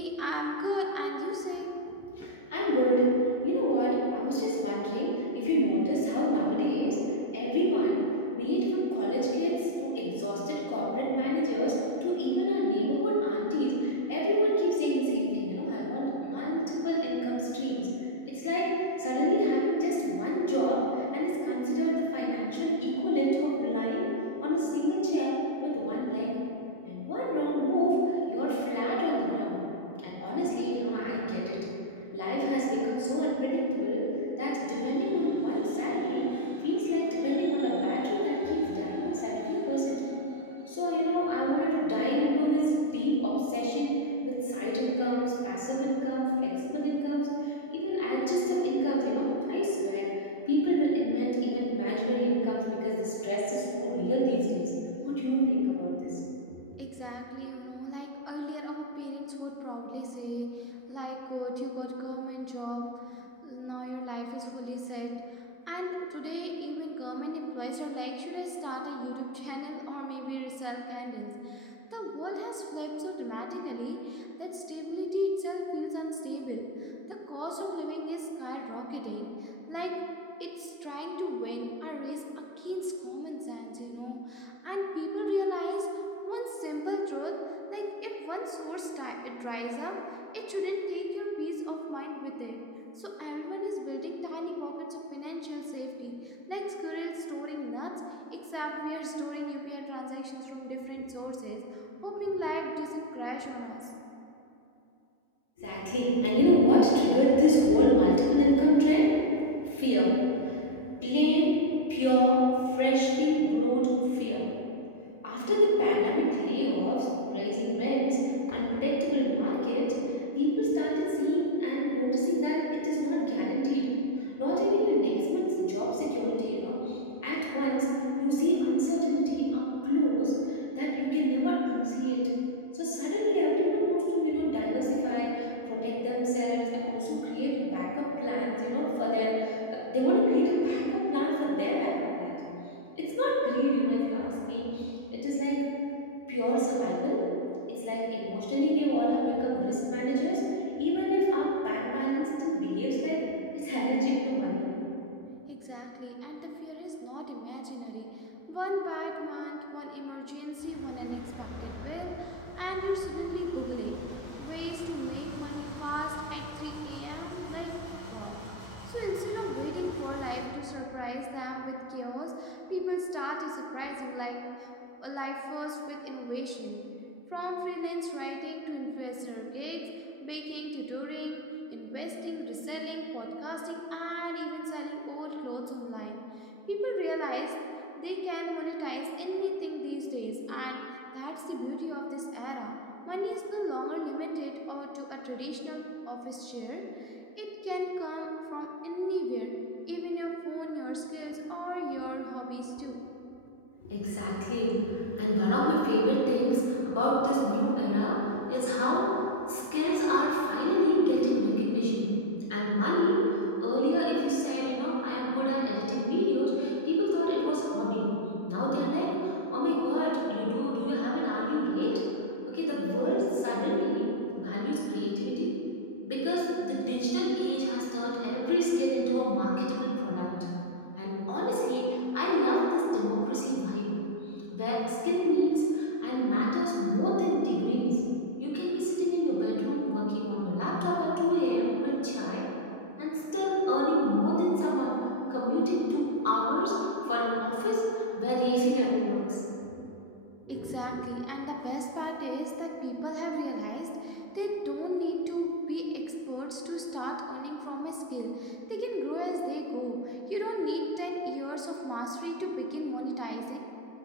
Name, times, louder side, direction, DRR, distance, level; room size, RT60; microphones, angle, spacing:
voice 1, 0.0-2.3 56.8-80.0 80.4-92.6 93.0-98.0 98.3-103.8 155.5-167.7 168.1-174.7 175.0-176.8 177.3-181.4 181.7-187.5 188.0-192.7 193.1-199.5 199.9-203.0 250.4-263.6, equal, 5° right, -1 dB, 0.4 m, -36 dB
voice 2, 2.2-3.1 3.4-7.0 7.3-8.1 8.3-24.1 24.4-26.4 26.8-28.0 28.3-29.6 30.0-31.6 32.1-34.1 34.4-36.3 36.6-40.0 40.7-50.1 50.5-54.7 55.0-56.1 105.6-114.5 115.2-123.9 124.2-127.9 128.2-132.3 132.7-142.4 143.0-145.6 146.3-147.3 147.7-153.2 153.5-154.7 203.8-212.1 212.5-218.1 218.5-222.0 222.5-224.1 224.3-225.5 226.1-230.4 231.0-233.9 234.3-238.0 238.4-242.4 243.0-245.0 245.3-249.4 249.8-249.9, equal, 60° left, -4 dB, 0.7 m, -28 dB
sound 1, 34.7-42.2, right 2 dB, 65° right, 0.4 m, -47 dB
sound 2, 160.6-170.5, left 1 dB, 40° left, 1.2 m, -44 dB
4.7 x 2.4 x 3.3 m, 2.9 s
figure-of-eight pair, 90°, 0 cm